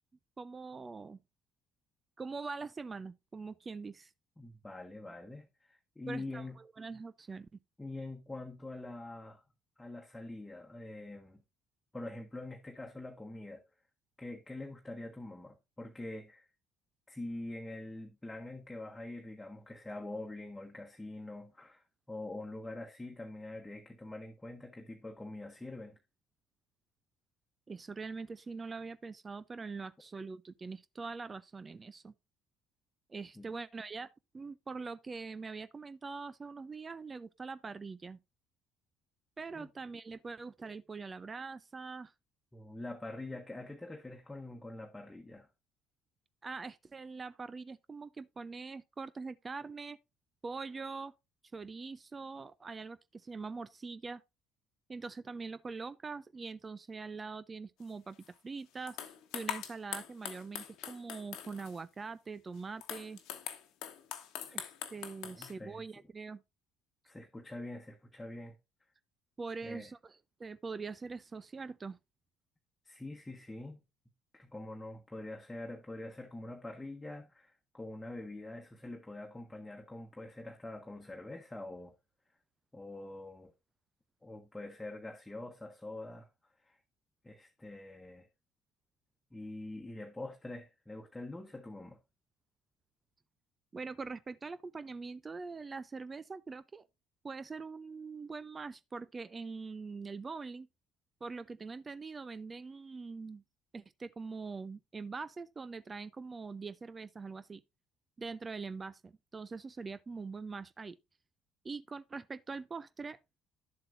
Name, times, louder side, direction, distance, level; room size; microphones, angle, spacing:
voice 1, 0.4-1.2 2.2-4.1 6.1-7.6 27.7-32.1 33.1-34.1 34.3-38.2 39.4-42.1 46.4-50.0 50.4-51.1 51.5-54.2 54.9-58.2 58.4-59.0 59.3-63.2 64.5-66.4 69.4-72.0 93.7-96.9 97.2-100.7 101.2-103.4 103.7-107.6 108.2-111.0 111.6-113.2, right 4 dB, 25° right, 0.5 m, -43 dB
voice 2, 4.4-6.6 7.8-9.4 9.8-11.4 11.9-13.6 14.2-16.5 17.1-26.0 33.4-33.5 39.5-39.7 42.5-45.5 64.5-64.6 65.4-65.8 67.0-68.6 69.6-69.9 72.8-73.8 74.3-81.9 82.7-83.5 84.2-86.8 87.2-88.3 89.3-92.0, left 2 dB, 10° left, 1.4 m, -45 dB
sound 1, 58.2-58.3 58.9-61.8 62.6-65.5, left 10 dB, 55° left, 1.1 m, -43 dB
11.5 x 7.5 x 2.5 m
figure-of-eight pair, 55°, 0 cm